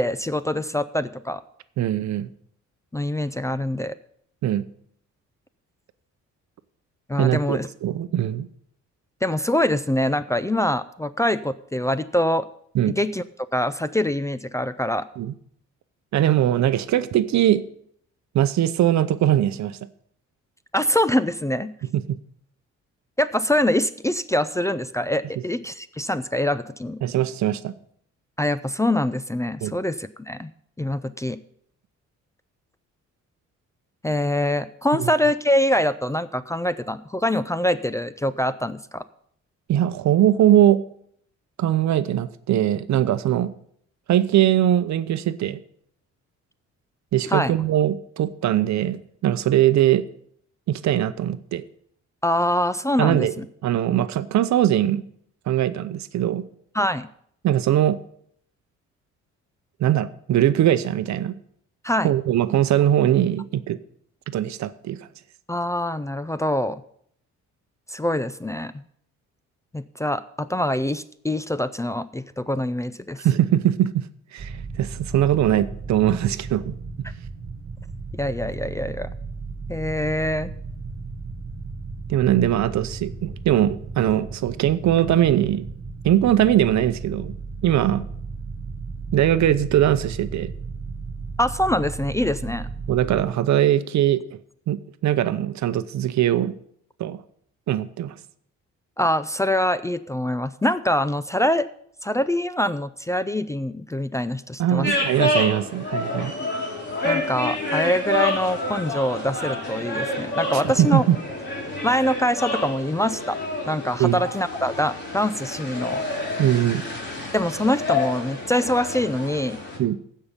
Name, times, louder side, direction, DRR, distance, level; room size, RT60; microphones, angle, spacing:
voice 1, 0.0-1.4 2.9-4.0 7.1-7.7 9.2-12.5 12.9-13.2 13.5-15.1 20.7-21.7 23.2-27.0 28.4-30.5 30.8-31.4 34.0-39.0 47.3-47.5 52.2-53.4 56.7-57.1 61.8-62.1 65.5-66.8 67.9-68.8 69.7-73.3 78.1-79.1 79.7-80.5 91.4-92.7 99.0-101.7 102.0-104.9 107.0-111.0 111.8-113.4 113.7-116.0 117.3-119.6, left 1 dB, 10° left, 14 dB, 0.4 m, -24 dB
voice 2, 1.8-2.3 4.4-4.6 7.2-8.5 12.7-13.0 15.2-15.3 16.1-17.6 18.3-19.8 21.9-22.2 25.4-25.5 27.0-27.7 29.6-29.7 34.9-35.1 39.7-40.8 41.6-43.5 44.1-45.6 47.1-50.0 50.7-51.6 53.0-53.3 53.6-55.0 55.5-56.4 57.4-58.0 59.8-61.4 62.0-63.8 64.3-65.0 73.2-74.1 74.3-76.7 82.1-85.7 86.0-87.3 87.6-88.1 89.1-90.5 92.9-94.2 94.7-96.5 97.0-97.2 97.7-98.2 104.6-106.3 110.5-111.2 114.0-114.2 116.4-116.8 119.8-120.0, right 11 dB, 65° right, 13 dB, 0.7 m, -21 dB
sound 1, 74.4-93.2, right 4 dB, 45° right, 1.8 m, -35 dB
sound 2, 104.8-119.8, left 2 dB, 35° left, 3.3 m, -28 dB
15.0 x 5.7 x 5.2 m, 0.66 s
cardioid pair, 90°, 30 cm